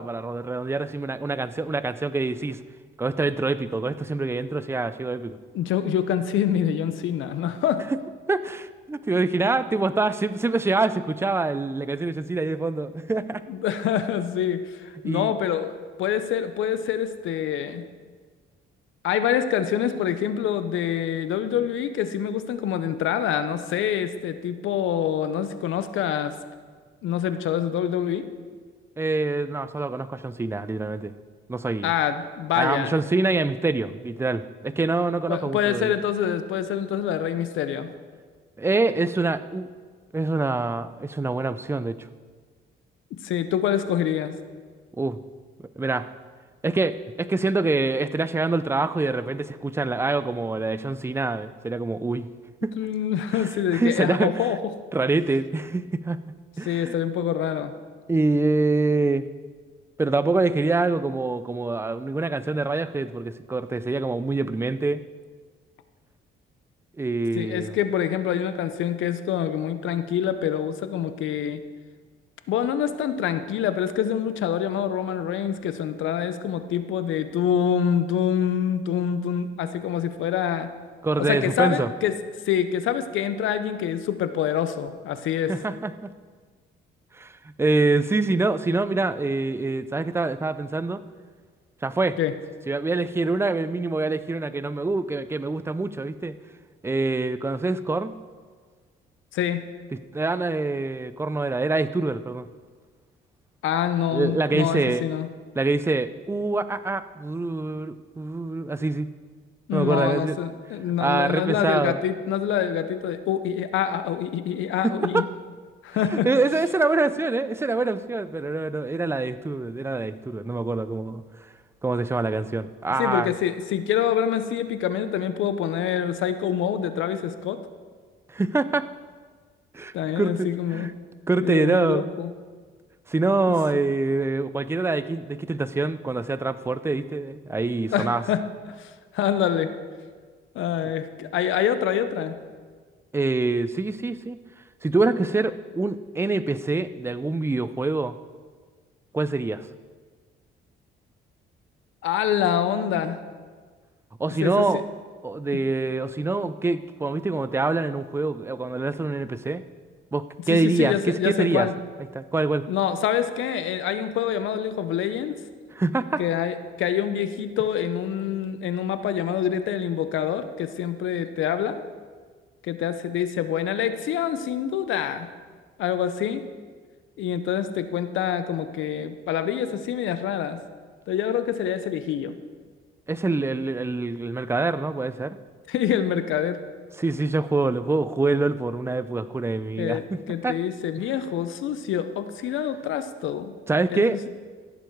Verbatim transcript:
para redondear, decirme una, una, canción, una canción que decís, con esto entro épico, con esto siempre que entro llega, llego épico. Yo, yo cansé mi de John Cena, ¿no? Te imaginás, tipo, estaba, siempre llegaba y se escuchaba el, la canción de John Cena ahí de fondo. Sí, y... no, pero puede ser, puede ser este... Hay varias canciones, por ejemplo, de doble u doble u E que sí me gustan como de entrada, no sé, este tipo, no sé si conozcas, no sé, luchadores de doble u doble u E. Eh, no, solo conozco a John Cena, literalmente. No soy... Ah, vaya. A John Cena y a Mysterio, literal. Es que no, no conozco Pu- puede mucho. Ser de... entonces, puede ser entonces la de Rey Mysterio. Eh, es una... Es una... Es una buena opción, de hecho. Sí, ¿tú cuál escogerías? Uh, mira... Es que, es que siento que estaría llegando el trabajo y de repente se escuchan la, algo como la de John Cena, sería como, uy. Sí, de que, sería oh, oh, oh. Rarete. Sí, estaría un poco raro. Y, eh, pero tampoco elegiría algo como, como ninguna canción de Radiohead porque sería como muy deprimente. Eh, sí, es que por ejemplo hay una canción que es como que muy tranquila, pero usa como que... Bueno, no es tan tranquila, pero es que es de un luchador llamado Roman Reigns, que su entrada es como tipo de tum, tum, tum, tum, así como si fuera... Corte o sea, de que suspenso. Sabe que, sí, que sabes que entra alguien que es súper poderoso, así es. eh, sí, si no, si no, mira, eh, eh, ¿sabes qué estaba, estaba pensando? Ya fue. ¿Qué? Si voy a elegir una, mínimo voy a elegir una que, no me, que, que me gusta mucho, ¿viste? Eh, ¿Conoces Korn? Sí. Ana de Corno era, era Disturber, perdón. Ah, no. La que no, dice, sí, no. La que dice, uh, ah, ah, uh, uh, así, sí. No me acuerdo. No, no, sé, no, ah, no, no, es la del gatito, no es la del gatito de, uh, i, ah, ah, uh, i, i, ah, uh, i. esa, esa era buena opción, ¿eh? Esa era buena opción, pero no, no, era la de Disturber, era la de Disturber, no me acuerdo cómo, cómo se llama la canción. Ah. Sí, porque si, si quiero verme así épicamente, también puedo poner Psycho Mode de Travis Scott. También corte, así como... Corte, no. Si no, eh, cualquiera de Quinta Tentación, cuando hacía trap fuerte, ¿viste? Ahí sonabas. Ándale. Ay, hay, hay otra, hay otra. Eh, sí, sí, sí. Si tuvieras que ser un N P C de algún videojuego, ¿cuál serías? ¡A la onda! O si sí, no... Sí, sí. O, de, o si no, ¿qué, cuando viste cuando te hablan en un juego, cuando le das a un N P C, ¿vos qué sí, dirías? Sí, sí, ¿Qué, ¿qué serías? Cuál. Ahí está. ¿Cuál, cuál? No, ¿sabes qué? Eh, hay un juego llamado League of Legends que hay, que hay un viejito en un, en un mapa llamado Greta del Invocador que siempre te habla, que te hace, te dice, buena lección, sin duda, algo así, y entonces te cuenta como que palabrillas así medias raras. Entonces yo creo que sería ese viejillo. Es el, el, el, el mercader, ¿no? ¿Puede ser? Sí, el mercader. Sí, sí, yo juego, lo juego, jugué LOL por una época oscura de mi vida. Eh, que te dice, viejo, sucio, oxidado trasto. ¿Sabes qué?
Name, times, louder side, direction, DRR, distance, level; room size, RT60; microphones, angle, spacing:
voice 1, 0.0-2.6 3.0-5.4 8.3-13.4 15.0-15.3 29.0-31.1 31.5-31.9 32.6-35.9 38.6-39.7 40.1-42.1 45.0-45.2 45.8-46.1 46.6-52.3 52.6-52.7 53.4-54.5 54.9-56.2 56.6-57.0 58.1-59.3 60.0-65.0 67.0-67.7 81.0-81.9 85.5-86.1 87.1-87.3 87.6-91.0 91.8-92.2 92.7-96.3 96.8-98.1 100.1-102.5 104.1-105.0 105.6-109.1 109.7-110.4 111.0-112.0 114.8-115.3 116.1-121.2 121.8-123.3 128.3-128.9 129.7-130.9 131.3-132.1 133.1-138.2 143.1-144.4 144.8-148.2 149.1-149.7 154.2-154.8 155.2-159.6 160.1-161.7 162.1-162.6 165.8-166.2 183.1-185.4 187.0-190.2 190.4-190.6 193.7-194.2, right 3 dB, 10° right, 13 dB, 0.5 m, -25 dB
voice 2, 5.5-7.8 13.5-15.7 16.0-17.8 19.0-26.3 27.0-28.3 31.8-32.9 35.3-37.9 43.2-44.3 52.8-54.6 56.6-57.7 67.3-71.6 72.5-80.7 81.2-82.1 82.5-85.5 92.2-92.3 99.3-99.6 103.6-105.3 109.7-115.2 115.8-116.3 123.0-127.6 129.9-130.9 131.4-132.3 137.9-138.4 138.8-139.7 140.5-142.4 152.0-153.2 154.4-154.8 155.5-155.6 160.5-161.7 162.7-165.4 166.2-171.8 172.6-175.3 175.8-176.4 177.2-180.6 181.1-182.4 185.7-186.6 189.8-193.5 193.9-194.3, left 9 dB, 80° left, 11 dB, 0.7 m, -26 dB
15.5 x 7.0 x 4.6 m, 1.5 s
cardioid pair, 90°, 20 cm